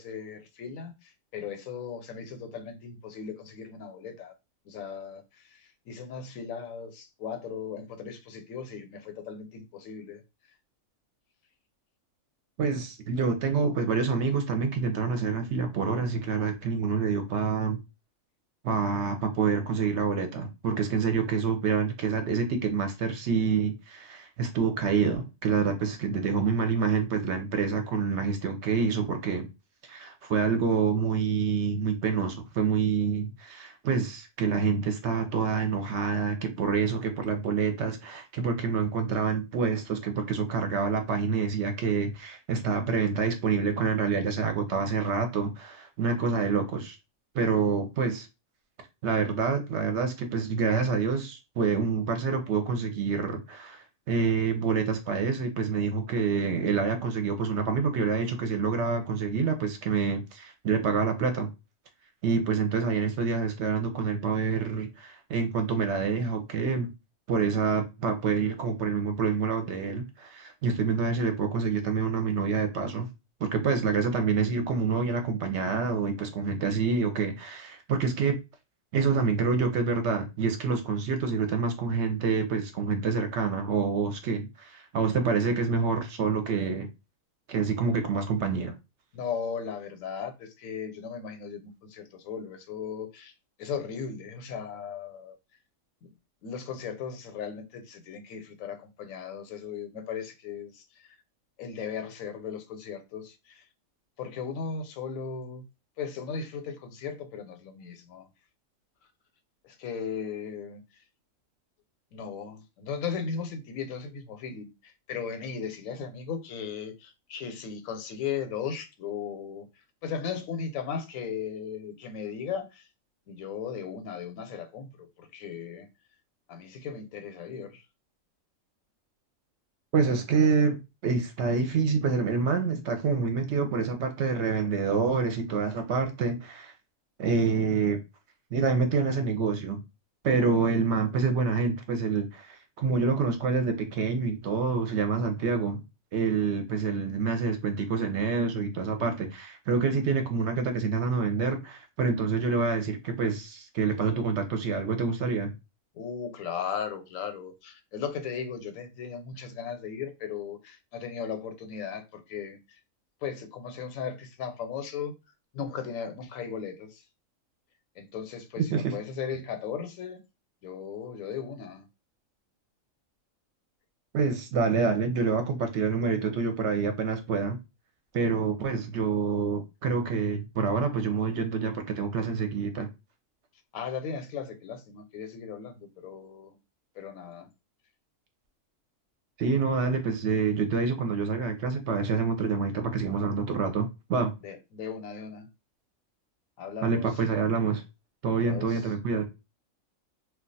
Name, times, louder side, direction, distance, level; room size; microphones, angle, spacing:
voice 1, 0.0-4.3 4.7-10.2 89.1-93.3 93.6-95.4 96.0-96.1 96.4-101.1 101.6-103.6 104.2-105.6 106.0-108.3 109.6-110.8 112.1-119.6 120.0-122.8 123.3-125.9 126.5-127.8 155.9-162.6 163.2-165.1 165.5-167.0 168.0-170.2 170.6-171.8 183.7-186.6 187.0-187.5 194.4-195.5 196.6-197.1 198.5-198.8, left 6 dB, 85° left, 1.0 m, -37 dB
voice 2, 12.6-17.8 18.6-29.5 29.9-47.0 47.3-48.3 49.0-61.5 62.2-66.9 67.3-73.1 73.4-78.4 78.9-86.9 87.5-88.7 129.9-136.7 137.2-138.0 138.5-139.8 140.2-145.8 146.1-155.5 168.6-168.9 174.1-177.6 178.1-182.9 189.4-194.3 196.8-197.8 198.2-199.3, right 5 dB, 65° right, 0.8 m, -27 dB
2.3 x 2.3 x 3.8 m
omnidirectional pair, 1.4 m